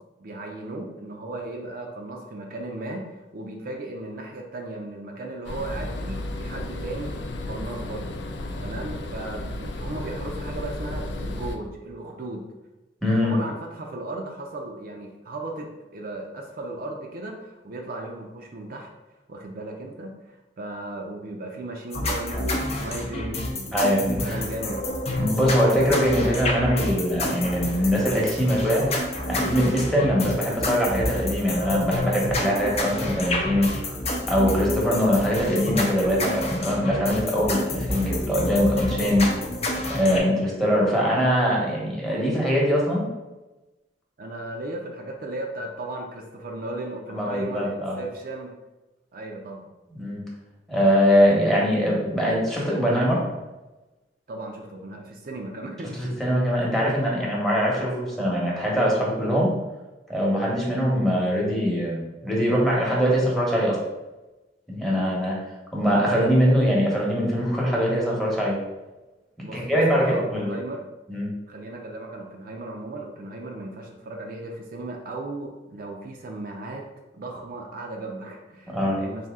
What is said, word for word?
بيعينوه إن هو يبقى قناص في مكانٍ ما، وبيتفاجئ إن الناحية التانية من المكان اللي هو قاعد فيه في حد تاني قناص برضه، تمام؟ فهم بيحرسوا حاجة بقى اسمها الجورج، الأخدود. عبارة امم عن فتحة في الأرض، حصل يعني هبطت إلى أسفل الأرض كده، وبيطلع عليهم وحوش من تحت، واخد بالك أنت؟ ف وبيبقى في ماشين جان وسنايبر ايوه. وكلام جامد. بص، هو الفكرة بالنسبة لي أنا في ال- يعني من الناس القديمة شوية، يعني مش بستنى بس بحب أتفرج على الحاجات القديمة. يعني أنا بحب بحب أحلى حاجات مثلا تارانتينو أو كريستوفر نولان، الحاجات القديمة كده بقيت الأفلام اللي في أول الفيلم كده اللي هو جانجو أنشين، انترستيلر. فأنا يعني ليه في الحاجات دي أصلا. أنا ليا في الحاجات اللي هي بتاعت طبعا كريستوفر نولان، طبعا أوبنهايمر، بالظبط اه. انسبشن. أيوه طبعا. مم. آه يعني بقى شفت اوبنهايمر. طبعا شفت اوبنهايمر في السينما كمان. شفته في السينما كمان. انت عارف ان انا يعني ما اعرفش اشوفه في السينما، يعني اتحايلت على اصحابي كلهم آه، ومحدش منهم ريدي ريدي يروح معايا لحد دلوقتي، لسه ما اتفرجتش عليه اصلا. يعني انا انا هم قفلوني منه، يعني قفلوني من فيلم كل حاجه لسه ما اتفرجتش عليه. كان بص جامد بعد بصراحة كده ولا؟ اوبنهايمر، مم. خليني اكلمك عن اوبنهايمر. عموما اوبنهايمر ما ينفعش تتفرج عليه غير في السينما، او لو في سماعات ضخمة قاعدة جنبك. اه. لان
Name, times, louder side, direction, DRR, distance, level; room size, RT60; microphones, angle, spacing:
voice 1, 0.2-3.1 3.3-7.1 7.5-8.1 8.6-12.5 13.2-18.9 19.3-20.2 20.6-23.7 24.2-24.8 44.2-48.5 49.1-49.7 54.3-56.2 69.4-70.9 71.5-76.8 77.1-79.3, right 2 dB, 55° right, 1 dB, 0.5 m, -36 dB
sound 1, 5.4-11.6, left 1 dB, 70° left, 0.4 m, -33 dB
voice 2, 13.0-13.4 23.7-24.4 25.2-28.9 29.3-33.9 34.3-39.3 39.9-43.0 47.1-48.0 49.9-50.2 50.7-53.2 56.0-59.5 60.1-63.8 64.7-65.4 65.7-68.6 69.5-70.5 71.1-71.3 78.7-79.0, equal, ahead, -5 dB, 1.0 m, -22 dB
sound 2, 21.9-40.2, left 1 dB, 35° left, 0.7 m, -28 dB
4.1 x 2.8 x 3.6 m, 1.1 s
head